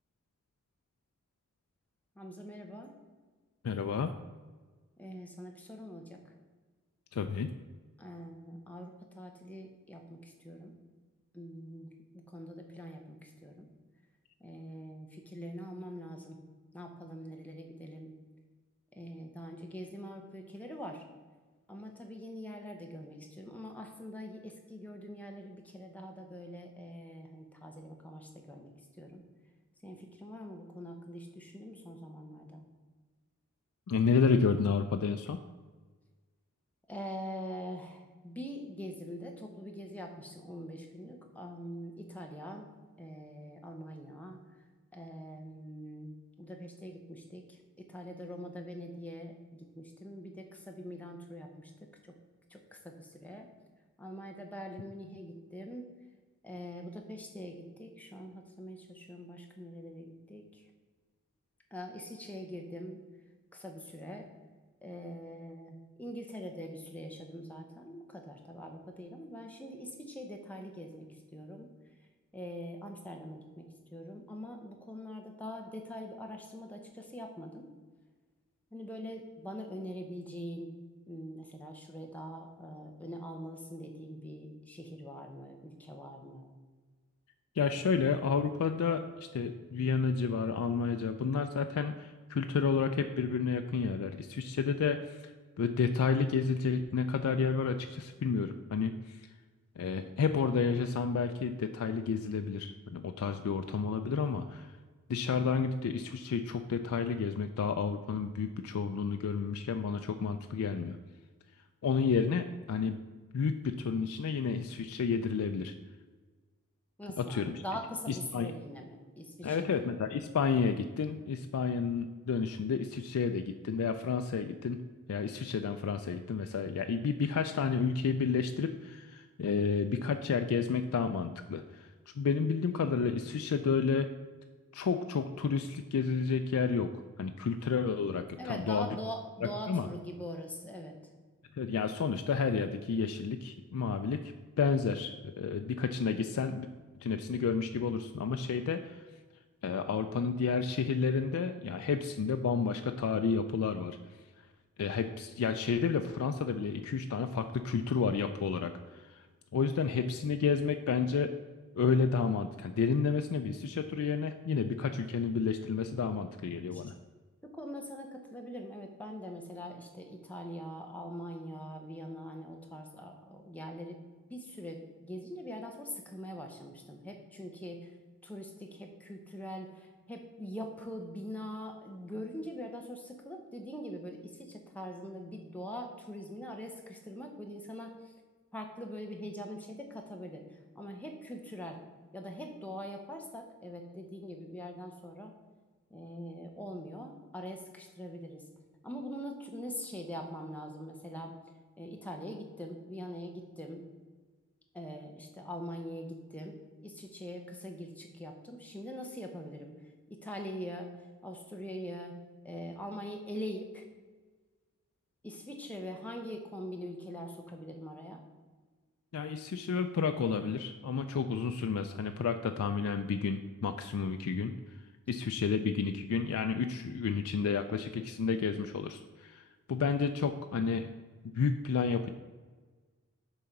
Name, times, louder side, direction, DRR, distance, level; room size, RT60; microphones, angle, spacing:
voice 1, 2.2-3.0 5.0-6.2 8.0-10.7 11.3-13.7 14.4-16.4 16.7-18.1 18.9-21.0 21.7-29.2 29.8-32.6 36.9-42.7 43.0-44.4 44.9-51.7 52.5-53.5 54.0-55.9 56.4-60.6 61.7-63.0 63.5-64.3 64.8-71.0 71.3-71.7 72.3-77.7 78.7-80.7 81.1-86.5 117.0-119.9 138.4-140.9 166.7-166.9 167.4-174.0 174.3-177.9 178.2-188.1 188.5-191.8 192.1-195.3 195.9-198.4 198.8-201.3 201.8-203.8 204.7-209.7 210.1-210.9 211.2-212.2 212.4-213.8 215.2-218.2, equal, 5° left, 2 dB, 0.8 m, -43 dB
voice 2, 3.6-4.1 7.1-7.5 33.9-35.4 87.6-89.0 89.3-95.2 95.6-99.2 99.8-104.7 105.1-111.0 111.8-113.0 113.3-115.7 117.2-117.6 118.1-118.5 119.4-124.8 125.1-131.9 132.2-134.1 134.7-136.9 137.2-138.9 139.4-139.9 141.5-146.7 147.0-149.0 149.6-154.0 154.8-159.2 159.5-161.3 161.7-166.9 219.1-224.5 225.1-230.9 231.2-232.1, left 5 dB, 80° left, 7 dB, 0.4 m, -31 dB
6.9 x 3.8 x 5.8 m, 1.4 s
head